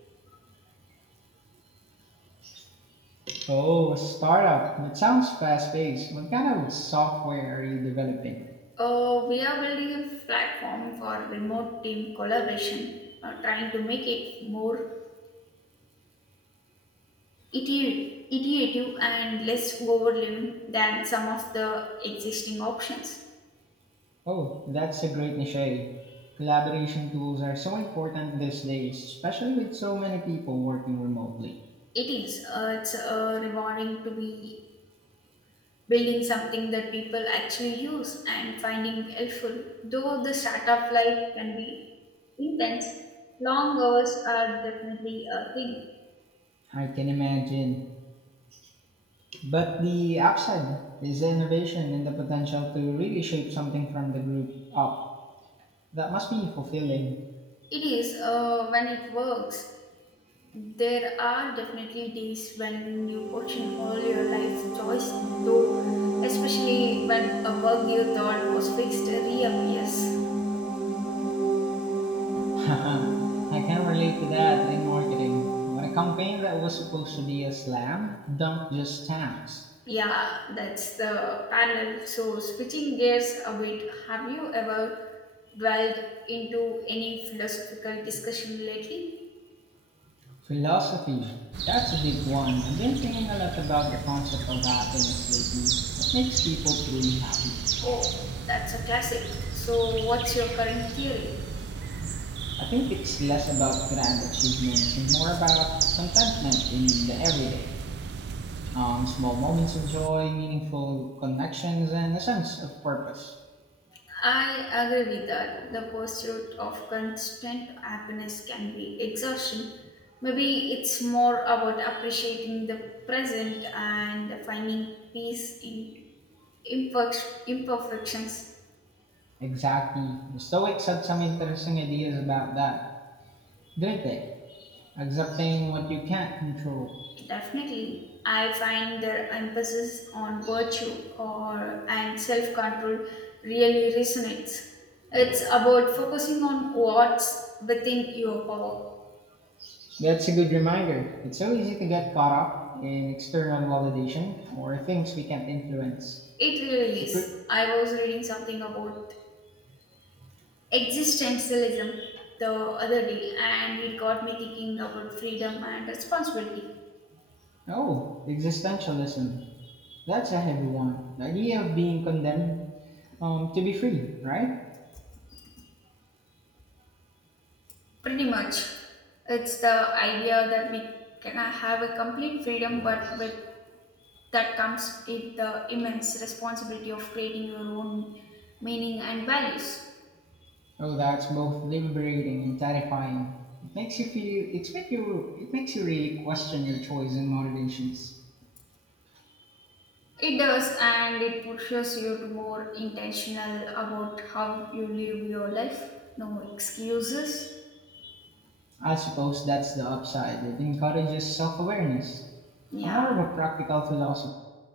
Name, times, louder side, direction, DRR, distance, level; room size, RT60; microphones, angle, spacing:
voice 1, 3.3-8.4 24.3-25.9 26.4-31.6 46.7-47.8 49.4-54.9 55.9-57.2 72.6-73.1 73.5-79.6 90.4-97.6 102.6-105.7 106.0-107.7 108.0-108.1 108.7-113.4 129.4-132.8 133.8-134.3 135.0-136.9 140.4-140.6 149.6-156.2 157.1-157.2 167.7-169.4 170.1-172.6 173.2-174.5 190.8-193.3 193.6-198.1 208.8-212.2 212.8-214.3, right 1 dB, 30° right, 4 dB, 0.8 m, -28 dB
voice 2, 8.8-10.0 10.3-14.8 17.5-18.0 18.3-23.2 31.9-34.5 35.9-41.7 42.4-42.9 43.4-45.8 57.7-59.6 60.5-65.1 65.4-70.2 79.9-85.1 85.5-89.0 97.8-99.2 99.5-102.0 114.1-119.7 120.2-122.8 123.1-124.9 125.1-125.9 126.6-128.4 134.6-134.8 136.9-144.6 145.1-147.3 147.6-148.7 156.4-157.2 157.5-158.9 160.7-166.5 169.8-170.0 175.3-175.7 178.0-178.7 179.2-180.8 181.2-183.3 184.3-188.1 188.6-189.8 200.2-205.9 206.2-207.5 207.9-208.2 212.7-213.1, left 1 dB, 20° left, 0 dB, 1.6 m, -28 dB
sound 1, 62.9-77.6, right 2 dB, 5° right, 1.4 m, -29 dB
sound 2, 91.5-110.1, right 8 dB, 60° right, 0.4 m, -30 dB
15.5 x 5.4 x 6.6 m, 1.4 s
head